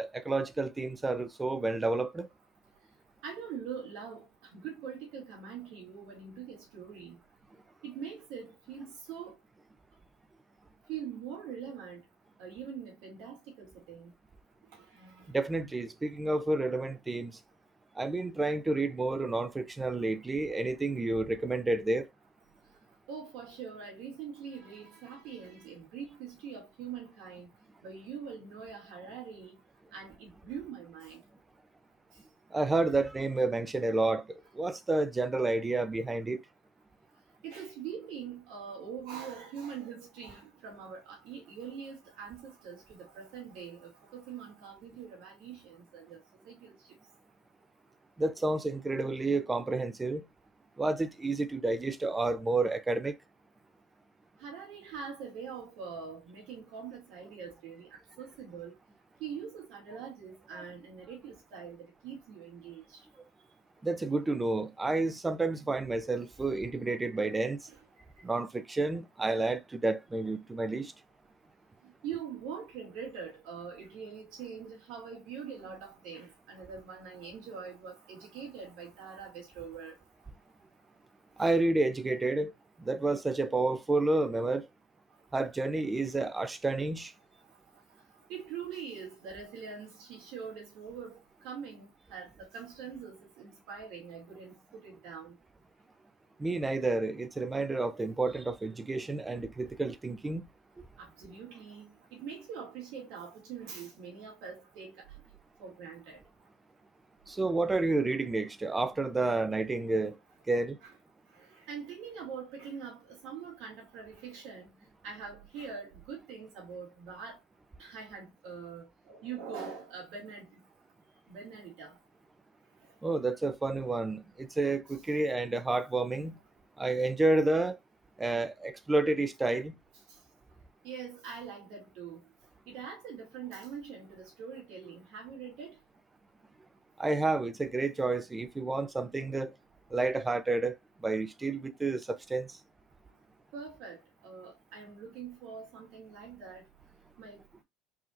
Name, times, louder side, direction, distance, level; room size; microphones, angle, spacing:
voice 1, 0.0-2.3 15.3-17.4 18.0-22.1 32.5-34.3 34.5-36.4 48.2-50.2 50.8-53.2 63.8-67.6 68.2-70.9 81.4-82.5 82.8-84.7 85.3-87.1 96.4-100.4 107.3-110.2 110.5-110.8 123.0-126.4 126.8-127.8 128.2-129.8 137.0-139.5 139.9-140.8 141.0-142.5, right 2 dB, 15° right, 0.4 m, -30 dB
voice 2, 3.2-4.3 4.5-7.2 7.8-9.4 10.9-12.0 12.4-14.1 14.7-15.3 23.1-27.5 27.8-29.6 29.9-31.2 37.4-46.2 46.5-47.0 54.4-57.9 58.2-58.7 59.2-62.8 72.0-79.9 88.3-91.2 91.4-95.3 101.0-105.1 105.6-106.2 109.2-109.4 110.8-110.9 111.7-114.7 115.0-117.4 117.8-120.6 121.3-121.9 126.1-126.3 130.8-132.2 132.7-135.7 143.5-146.6 147.2-147.4, right 7 dB, 65° right, 2.2 m, -43 dB
4.7 x 2.8 x 2.5 m
supercardioid pair, 105°, 0 cm